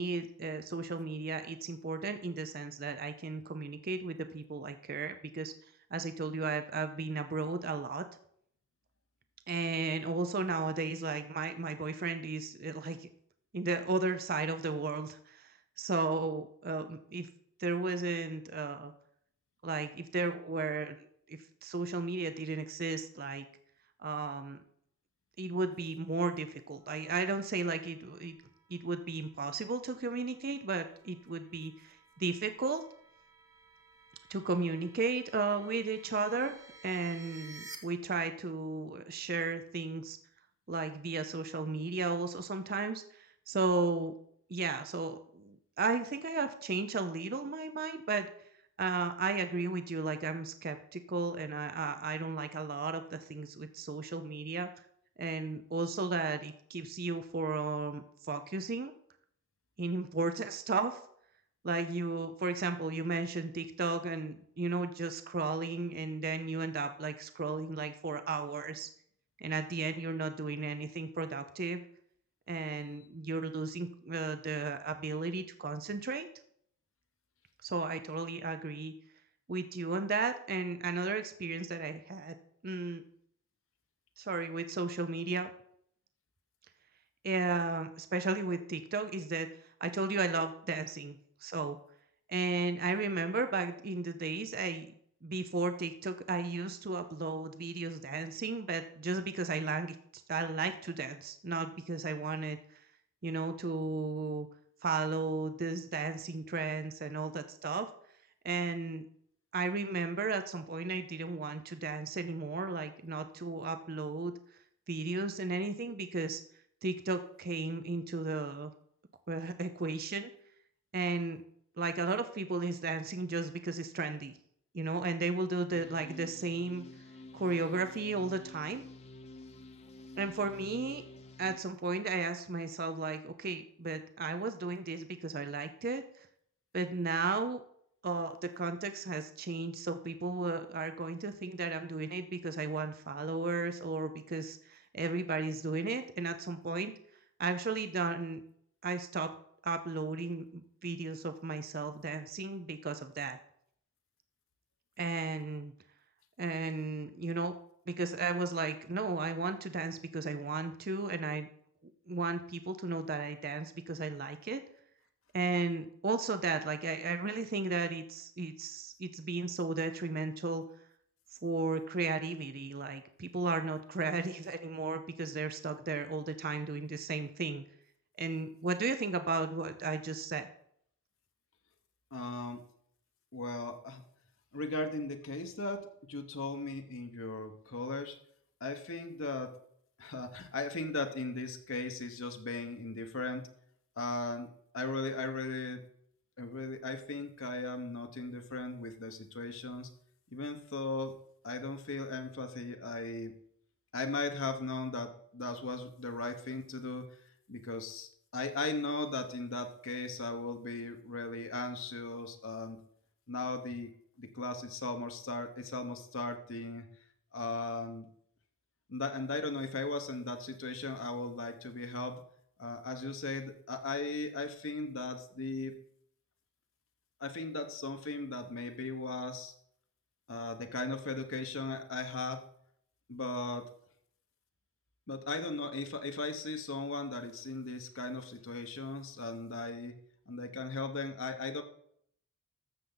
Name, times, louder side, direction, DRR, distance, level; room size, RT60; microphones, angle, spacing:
voice 1, 0.0-5.5 5.9-8.0 9.5-13.1 13.5-17.3 17.6-18.9 19.6-21.0 21.3-23.4 24.0-24.6 25.4-28.4 28.7-32.8 34.3-40.2 40.7-44.1 44.5-48.3 48.8-54.7 55.2-58.9 59.8-61.0 61.6-68.9 69.4-71.8 72.5-76.3 77.6-78.9 79.5-82.3 82.6-83.0 84.2-85.5 87.2-89.5 89.8-91.8 92.3-94.9 95.2-100.0 100.3-102.6 103.2-104.5 104.8-107.9 108.4-109.1 109.5-114.4 114.9-116.4 116.8-118.7 119.3-120.3 120.9-121.4 121.8-124.3 124.7-126.8 127.3-128.8 130.2-131.0 131.4-136.0 136.7-137.6 138.0-146.9 147.4-148.4 148.8-149.3 149.6-153.4 155.0-155.7 156.4-157.6 157.9-161.5 161.8-164.6 165.3-170.6 171.4-177.6 178.2-180.5, right 3 dB, 45° right, 10 dB, 0.6 m, -34 dB
sound 1, 26.8-37.8, right 3 dB, 15° right, 1.3 m, -56 dB
sound 2, 125.7-131.6, left 2 dB, 30° left, 0.6 m, -51 dB
voice 2, 182.1-182.6 183.3-184.0 184.5-188.2 188.6-189.5 190.0-193.5 194.0-194.5 194.7-195.8 196.4-199.9 200.3-201.1 201.4-203.3 203.9-207.1 207.5-212.8 213.3-213.9 214.2-216.9 217.3-218.1 218.9-222.2 222.6-225.7 227.2-229.5 230.3-232.4 233.1-233.7 235.1-239.9 240.3-241.6, left 3 dB, 65° left, 6 dB, 1.1 m, -37 dB
13.5 x 6.9 x 3.9 m, 0.66 s
head